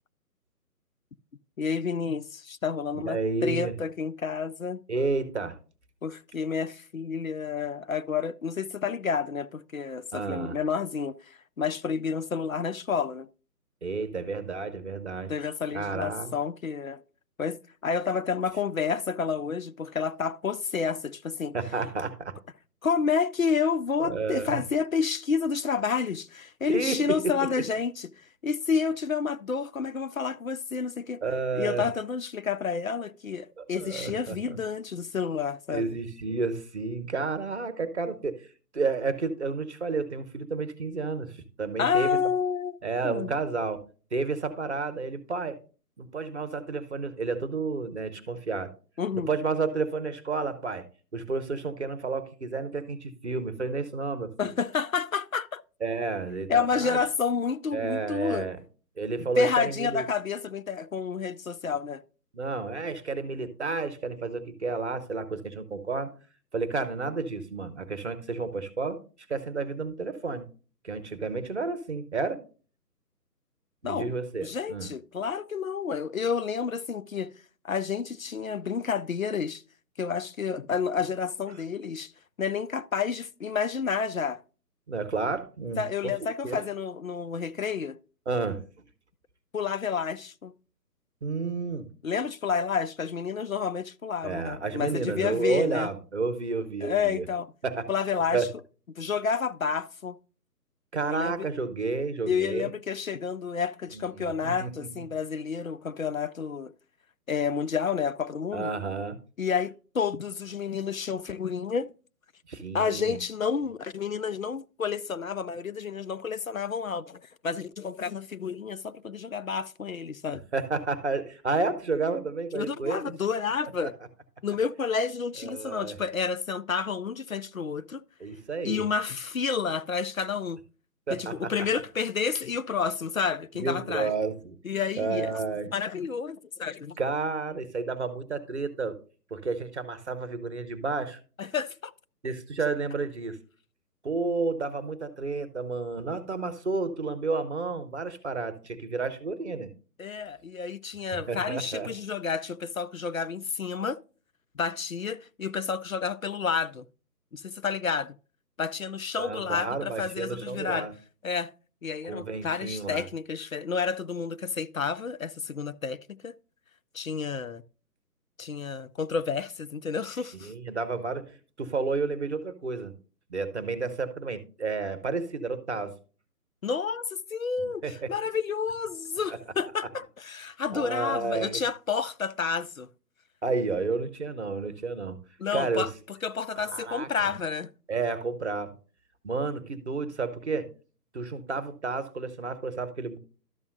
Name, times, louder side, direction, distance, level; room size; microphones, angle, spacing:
voice 1, 1.6-4.8 6.0-13.3 15.3-17.0 17.4-21.6 22.8-28.1 28.4-31.2 31.6-36.0 41.8-42.8 43.0-43.3 49.0-49.3 54.4-55.6 56.5-58.5 59.2-62.0 73.8-74.1 74.4-77.3 77.6-79.6 80.0-82.1 82.4-84.4 85.8-88.0 89.5-90.5 92.0-95.9 96.8-97.5 97.9-98.5 99.0-100.2 101.1-101.5 102.3-106.7 107.3-108.7 109.4-111.9 112.7-120.4 122.5-124.0 124.4-128.0 128.6-130.6 131.1-134.1 134.6-135.3 135.7-137.0 141.4-141.9 150.0-154.0 154.5-156.9 157.3-158.1 158.6-160.9 161.2-161.5 161.8-166.3 166.9-167.6 168.4-170.5 176.6-182.9 185.4-187.7, left 6 dB, 55° left, 0.5 m, -30 dB
voice 2, 2.9-3.8 4.9-5.6 10.1-10.6 13.8-15.3 15.7-16.3 21.5-22.4 24.0-24.6 26.7-27.5 31.2-31.8 33.6-34.6 35.7-38.5 38.7-42.2 42.8-43.8 44.1-45.6 46.0-48.7 49.1-50.8 51.1-54.5 55.8-57.0 57.7-58.6 59.0-60.0 62.3-66.1 66.5-69.0 69.3-70.5 70.8-72.4 73.8-74.9 84.9-86.1 86.4-86.6 88.3-88.6 91.2-91.9 94.2-97.3 97.6-97.9 98.3-98.5 100.9-102.7 103.9-105.0 108.5-109.2 112.5-113.2 120.5-123.1 123.8-123.9 125.4-126.0 128.2-128.8 131.1-131.5 133.6-134.6 135.0-135.7 137.0-139.0 139.3-141.2 142.2-143.4 144.0-149.7 151.3-151.9 159.2-160.9 162.0-163.1 170.3-172.9 173.3-175.9 177.8-178.1 180.7-181.6 183.4-185.2 185.5-185.9 186.6-187.3 187.9-188.8 189.2-190.7 191.1-193.2, right 4 dB, 45° right, 0.9 m, -31 dB
12.0 x 7.0 x 2.6 m
figure-of-eight pair, 150°, 49 cm